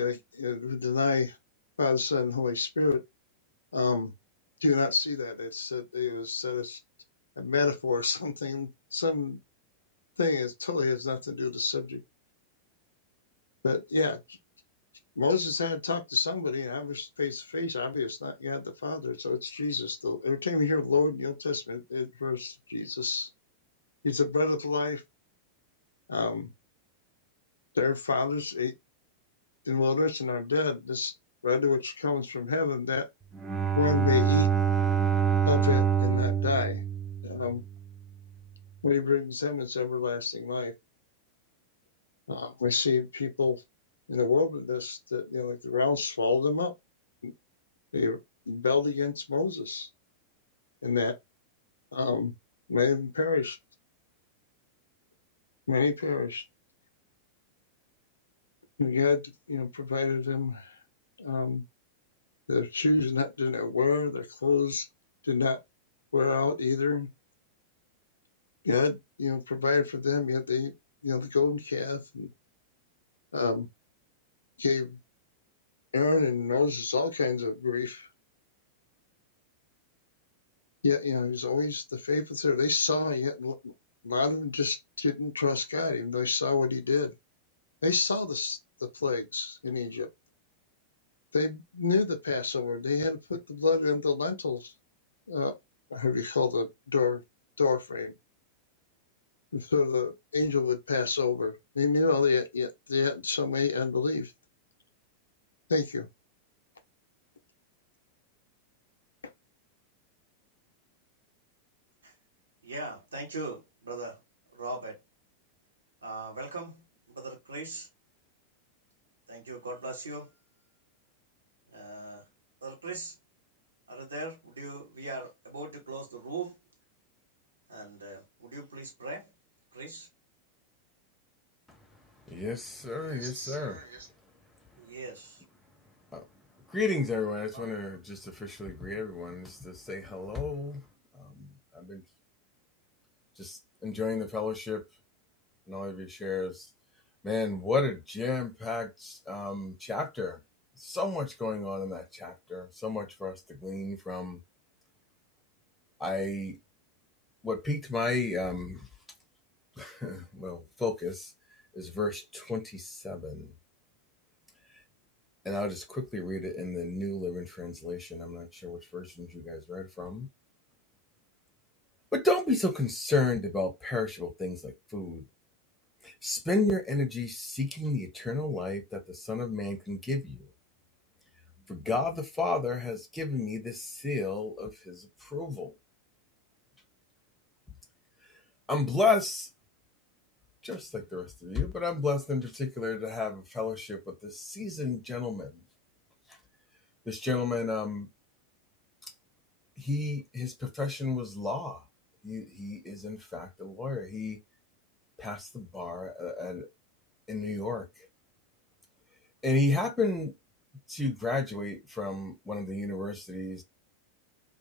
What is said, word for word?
uh, who deny Father, Son, and Holy Spirit um, do not see that. It's uh, it was said it's a metaphor, something, some thing that totally has nothing to do with the subject. But yeah, Moses had to talk to somebody, and I was face to face. Obviously, not God the Father, so it's Jesus. The, every time you hear Lord in the Old Testament, it refers to Jesus. He's the bread of life. Um, their fathers ate in the wilderness and are dead. This bread which comes from heaven, that one may eat of it and not die. Um, when he brings them, it's everlasting life. Uh, we see people in the wilderness that, you know, like the ground swallowed them up. They rebelled against Moses, and that um, many of them perished. Many perished. And God, you know, provided them. Um, their shoes not did not wear, their clothes did not wear out either. God, you know, provided for them. Yet they, you know, the golden calf, and um, gave Aaron and Moses all kinds of grief. Yet, you know, he was always the faithful there. They saw, yet a lot of them just didn't trust God, even though they saw what he did. They saw the, the plagues in Egypt. They knew the Passover. They had to put the blood in the lentils, uh, how do you call the door, door frame, so the angel would pass over. They knew all that, yet they had so many unbelief. Thank you. Yeah, thank you, Brother Robert. Uh, welcome, Brother Chris. Thank you. God bless you. Uh, Brother Chris, are you there? Would you? We are about to close the room, and uh, would you please pray, Chris? Yes, sir. Yes, sir. Yes. Uh, greetings, everyone. I just want to just officially greet everyone, just to say hello. Um, I've been just enjoying the fellowship and all of your shares. Man, what a jam-packed um, chapter. So much going on in that chapter. So much for us to glean from. I, what piqued my um, well focus is verse twenty-seven. And I'll just quickly read it in the New Living Translation. I'm not sure which versions you guys read from. But don't be so concerned about perishable things like food. Spend your energy seeking the eternal life that the Son of Man can give you. For God the Father has given me the seal of his approval. I'm blessed, just like the rest of you, but I'm blessed in particular to have a fellowship with this seasoned gentleman. This gentleman, um, he his profession was law. He, he is, in fact, a lawyer. He passed the bar at, at, in New York. And he happened to graduate from one of the universities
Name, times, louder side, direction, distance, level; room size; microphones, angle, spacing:
voice 1, 0.0-1.4 1.8-3.0 3.7-4.1 4.6-6.8 7.4-9.4 10.2-12.0 13.6-14.4 15.2-23.3 24.0-25.0 26.1-26.5 27.7-28.7 29.7-31.1 31.4-33.1 33.7-34.5 35.5-36.8 37.2-37.6 38.8-40.7 42.3-43.6 44.1-46.7 47.2-47.3 47.9-48.2 48.5-49.9 50.8-51.1 51.9-52.3 52.7-53.6 55.7-56.4 58.8-60.7 61.2-61.6 62.5-64.9 65.2-65.6 66.1-67.1 68.6-70.7 71.0-72.3 73.3-73.7 74.6-75.0 75.9-78.1 80.8-83.7 84.0-87.1 87.8-90.1 91.3-94.7 95.3-95.5 95.9-97.2 97.6-98.1 99.5-104.3 105.7-106.1, left 4 dB, 75° left, 0.5 m, -28 dB
Bowed string instrument, 33.3-37.9, right 7 dB, 15° right, 0.4 m, -26 dB
voice 2, 112.6-114.2 114.5-115.0 116.0-117.9 119.3-120.3 121.7-122.2 122.6-123.1 123.9-126.6 127.7-129.3 129.7-130.1 133.0-134.1 134.8-135.4 137.5-137.7, right 2 dB, 75° right, 1.2 m, -40 dB
voice 3, 132.3-133.8 136.1-136.2 136.7-140.8 141.2-141.5 141.7-142.0 143.4-144.8 145.7-146.7 147.2-150.4 150.8-154.4 156.0-156.6 157.4-158.9 159.8-161.3 161.7-163.5 165.4-170.3 172.1-175.2 176.0-180.4 181.7-185.7 188.7-189.5 190.6-195.6 197.1-198.1 199.8-201.8 202.2-204.4 205.2-206.7 207.3-207.8 209.4-210.3 210.9-213.6, left 3 dB, 10° left, 0.8 m, -32 dB
2.4 x 2.3 x 2.8 m
figure-of-eight pair, 90°, 0 cm